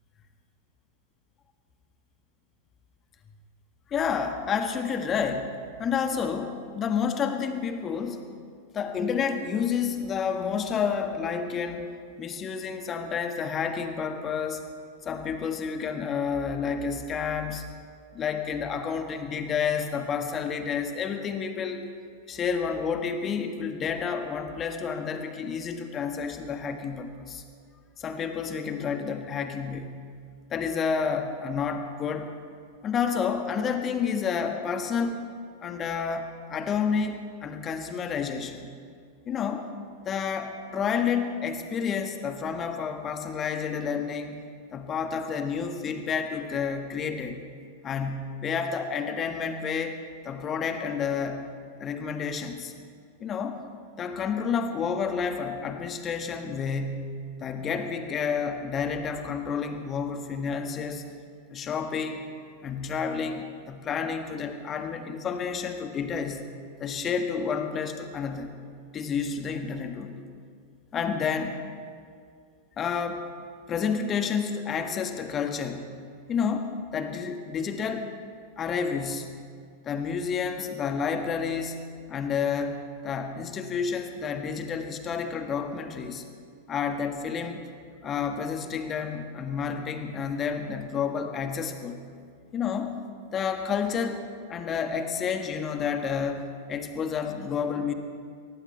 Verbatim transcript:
Yeah, absolutely right. And also, the most of the peoples, the internet uses the most uh, like in misusing sometimes the hacking purpose. Some people you can uh, like uh, scams, like in the accounting details, the personal details, everything people share one O T P. It will data one place to another. Make it easy to transaction the hacking purpose. Some people we can try to that hacking way. That is uh, uh, not good. And also another thing is uh, personal and uh, autonomy and consumerization. You know, the trial experience the from of uh, personalized learning, the path of the new feedback to the created, and way of the entertainment way, the product and the recommendations. You know, the control of over life and administration way, the get weak uh, direct of controlling over finances, the shopping and traveling, the planning to that admit information to details, the share to one place to another. It is used to the internet only. And then uh, presentations to access the culture. You know, the di- digital arrivals, the museums, the libraries, and uh, the institutions, the digital historical documentaries, are that film uh, presenting them and marketing and them that global accessible. You know, the culture and uh, exchange. You know that uh, expose of global.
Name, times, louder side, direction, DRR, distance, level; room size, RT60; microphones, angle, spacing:
voice 1, 3.9-5.5 5.8-8.2 8.7-11.9 12.2-14.6 15.0-17.6 18.1-21.9 22.3-27.4 28.0-29.9 30.5-32.3 32.8-35.2 35.6-38.7 39.2-39.6 40.0-44.4 44.7-47.4 47.8-50.0 50.2-51.4 51.8-52.7 53.2-53.6 54.0-57.1 57.4-61.1 61.5-62.2 62.6-66.4 66.8-68.5 68.9-70.3 70.9-71.6 72.8-73.2 73.7-75.9 76.3-78.1 78.6-79.3 79.8-86.2 86.7-87.6 88.0-92.0 92.5-92.9 93.3-94.2 94.5-97.9, left 6 dB, 25° left, 6 dB, 1.6 m, -30 dB
24.0 x 18.0 x 3.3 m, 2.2 s
figure-of-eight pair, 90°, 0 cm